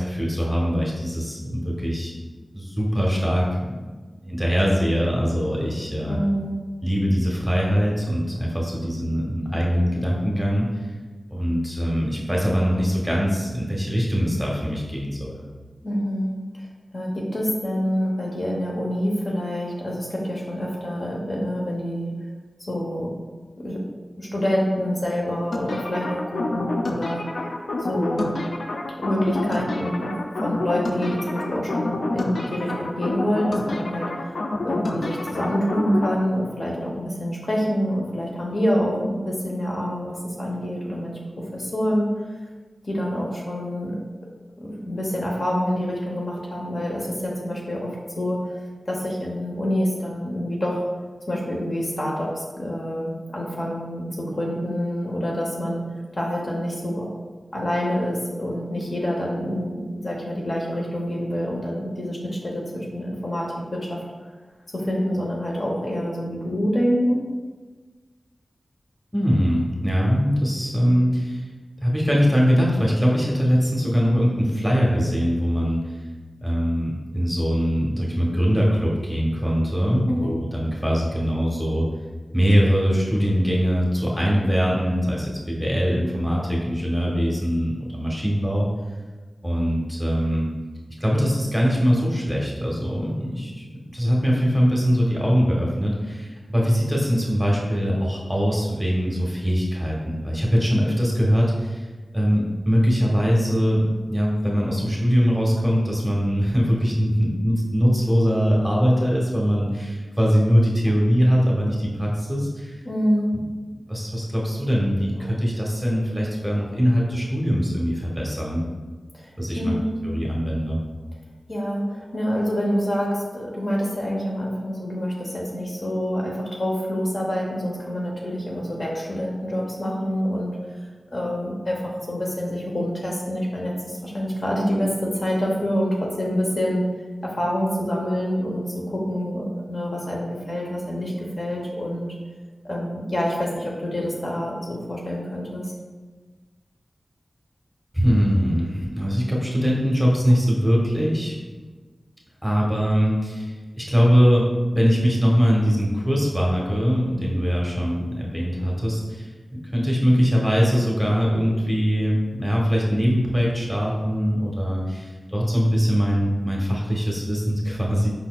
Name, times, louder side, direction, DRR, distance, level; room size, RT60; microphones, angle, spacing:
voice 1, 0.0-2.2 2.5-3.9 4.2-6.2 6.8-10.7 11.3-15.4 69.1-71.4 71.8-76.0 76.4-81.9 82.3-88.7 89.4-90.5 91.0-103.8 104.1-112.7 113.9-118.6 119.4-119.8 120.0-120.8 147.9-151.4 152.4-168.1, equal, ahead, -3 dB, 1.0 m, -22 dB
voice 2, 6.1-6.5 15.8-16.6 16.9-22.1 22.7-23.1 23.6-23.8 24.2-27.2 27.8-28.3 29.0-34.3 34.6-41.1 41.5-42.1 42.8-44.0 44.6-50.8 51.3-55.8 56.1-57.1 57.5-64.0 64.7-67.2 80.1-80.3 112.8-113.3 115.2-115.3 119.1-119.9 121.5-130.6 131.1-136.9 137.2-142.1 142.6-145.7, equal, 60° left, -2 dB, 0.9 m, -26 dB
sound 1, 25.5-36.2, left 2 dB, 80° left, 0.4 m, -28 dB
5.1 x 4.1 x 2.3 m, 1.4 s
wide cardioid pair, 60°, 0 cm